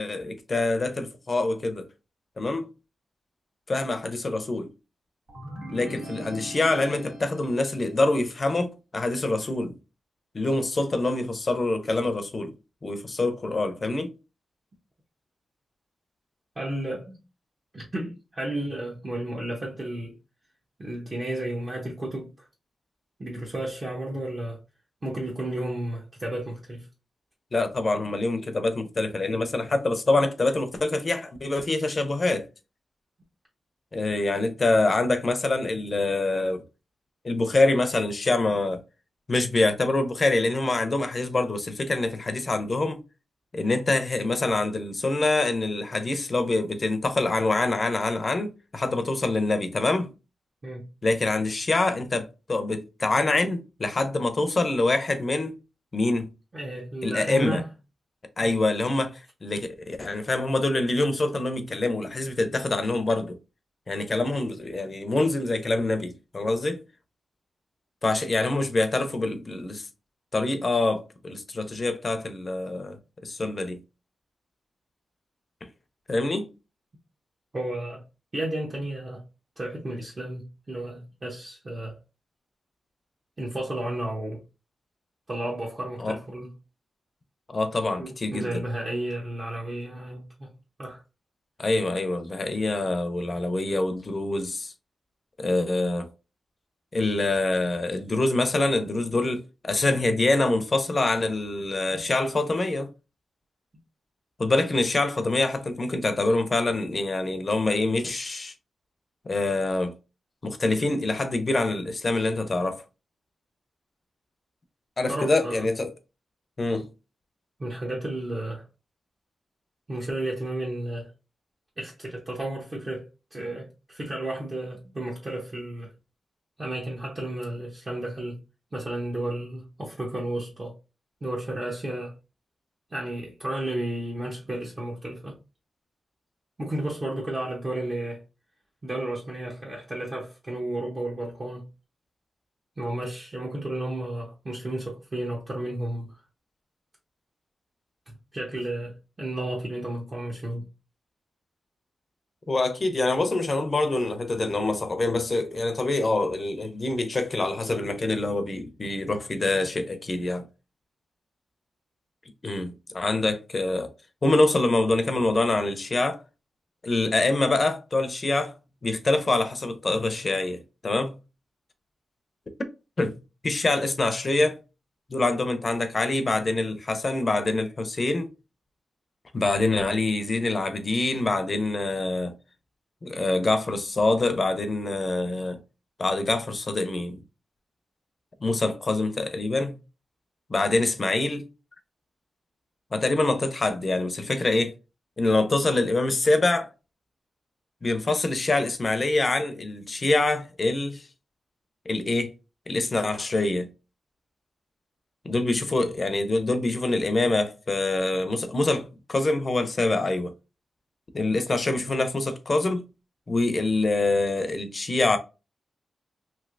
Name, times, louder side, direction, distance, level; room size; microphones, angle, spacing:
voice 1, 0.0-1.9 2.4-2.7 3.7-4.7 5.7-9.8 10.3-12.5 12.8-14.1 27.5-32.5 33.9-36.6 37.2-38.8 39.3-43.0 43.5-50.1 51.0-55.6 55.9-56.3 57.0-57.6 58.4-63.4 63.9-66.8 68.0-69.9 70.3-73.8 76.1-76.5 86.0-86.2 87.5-88.6 91.6-94.7 95.4-96.1 96.9-102.9 104.4-108.5 109.3-109.9 110.4-112.8 115.0-115.9 116.6-116.9 152.5-160.5 162.4-163.9 164.2-166.2 166.8-168.5 168.8-171.1 173.0-173.2 173.4-174.6 175.1-178.3 179.3-182.3 183.0-185.6 186.0-187.2 188.4-189.7 190.5-191.4 192.9-194.7 195.2-196.7 197.8-201.1 201.9-202.3 202.7-203.7 205.2-210.3 211.1-212.8 213.3-215.2, left 2 dB, 40° left, 0.5 m, -25 dB
sound 1, 5.3-8.1, right 1 dB, 90° right, 1.4 m, -40 dB
voice 2, 16.6-17.2 17.7-20.1 20.8-22.5 23.2-24.6 25.0-26.9 50.6-50.9 56.5-57.6 58.4-58.6 77.5-78.0 78.3-79.2 79.6-82.0 83.4-84.4 85.3-86.5 88.0-90.5 90.8-91.0 115.1-115.6 117.6-118.6 119.9-121.1 121.8-125.9 126.6-128.4 128.7-130.7 131.2-132.1 132.9-135.4 136.6-138.2 138.8-141.7 142.8-146.2 148.1-150.7, right 1 dB, 35° right, 0.7 m, -32 dB
3.1 x 2.8 x 2.5 m
cardioid pair, 85°, 0 cm